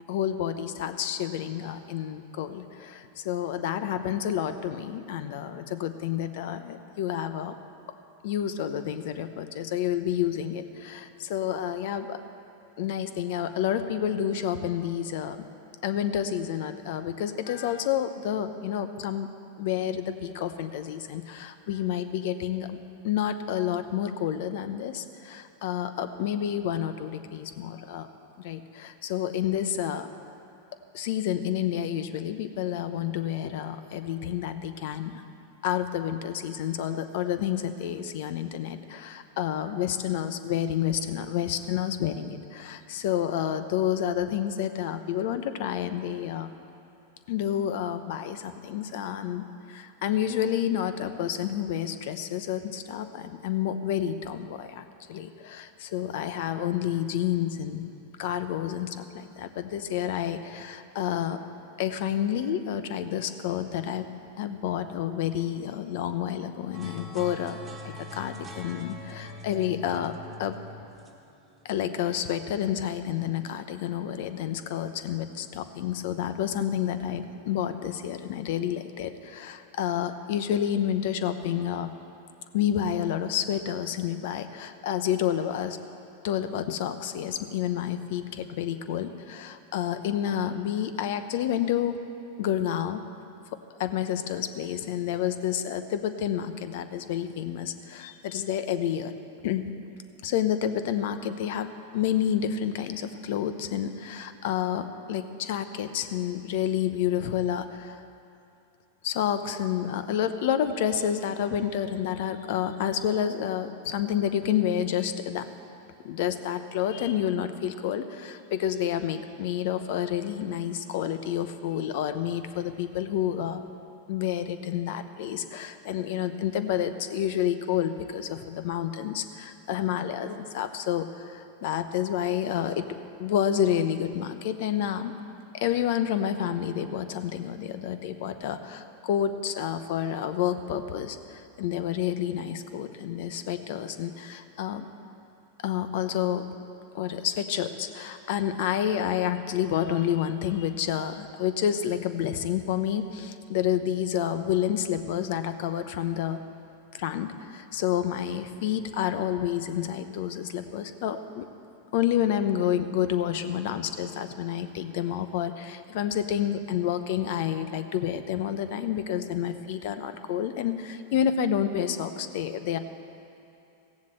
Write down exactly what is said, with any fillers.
whole body starts shivering uh, in cold. So uh, that happens a lot to me, and uh, it's a good thing that uh, you have uh, used all the things that you have purchased, or you will be using it. So uh, yeah, b- nice thing. Uh, a lot of people do shop in these uh, uh, winter season uh, uh, because it is also the you know somewhere the peak of winter season. We might be getting not a lot more colder than this, uh, uh, maybe one or two degrees more, uh, right? So in this uh, season in India, usually people uh, want to wear uh, everything that they can out of the winter seasons, all the or the things that they see on internet. Uh, Westerners wearing Westerner, Westerners wearing it. So uh, those are the things that uh, people want to try, and they uh, do uh, buy some things. Um, I'm usually not a person who wears dresses and stuff. I'm, I'm mo- very tomboy actually. So I have only jeans and cargos and stuff like that. But this year I uh, I finally uh, tried the skirt that I have bought a very uh, long while ago, and I wore a, like a cardigan, every uh, a like a sweater inside and then a cardigan over it, then skirts and with stockings. So that was something that I bought this year and I really liked it. Uh, usually in winter shopping, uh, we buy a lot of sweaters, and we buy, as you told about, told about socks. Yes, even my feet get very cold. Uh, in uh, we, I actually went to Gurgaon for, at my sister's place, and there was this uh, Tibetan market that is very famous. That is there every year. So in the Tibetan market, they have many different kinds of clothes and uh, like jackets and really beautiful uh, socks and uh, a lot, lot of dresses that are winter and that are uh, as well as uh, something that you can wear just that just that cloth and you will not feel cold, because they are make, made of a really nice quality of wool, or made for the people who uh, wear it in that place. And you know, in Tibet it's usually cold because of the mountains, uh, Himalayas and stuff. So that is why uh, it was a really good market. And um, everyone from my family, they bought something or the other. They bought uh, coats uh, for uh, work purpose, and they were really nice coat, and their sweaters, and uh, uh, also what else? Sweatshirts. And I I actually bought only one thing, which uh, which is like a blessing for me. There are these uh, woolen slippers that are covered from the front, so my feet are always inside those slippers. So only when I'm going go to washroom or downstairs, that's when I take them off. Or if I'm sitting and working, I like to wear them all the time, because then my feet are not cold. And even if I don't wear socks, they they are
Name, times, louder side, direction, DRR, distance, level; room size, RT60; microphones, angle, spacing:
voice 1, 0.1-7.6 8.2-12.2 12.8-15.4 15.8-19.3 19.6-22.8 23.0-28.1 28.4-30.1 30.9-35.2 35.6-46.5 47.3-54.8 55.1-57.9 58.2-61.4 61.8-64.1 64.4-67.6 67.8-70.1 70.4-70.5 71.6-81.9 82.5-85.8 86.2-92.0 92.4-93.0 93.8-99.1 99.4-99.7 100.2-108.0 109.0-115.5 116.0-123.6 124.1-132.8 133.2-135.2 135.5-144.9 145.6-146.5 146.9-156.4 156.9-161.5 161.9-172.8, left 10 dB, 65° left, 10 dB, 0.8 m, -29 dB
sound 1, 66.7-72.1, left 2 dB, 20° right, 1.5 m, -43 dB
16.0 x 7.4 x 7.8 m, 2.7 s
hypercardioid pair, 120°, 0 cm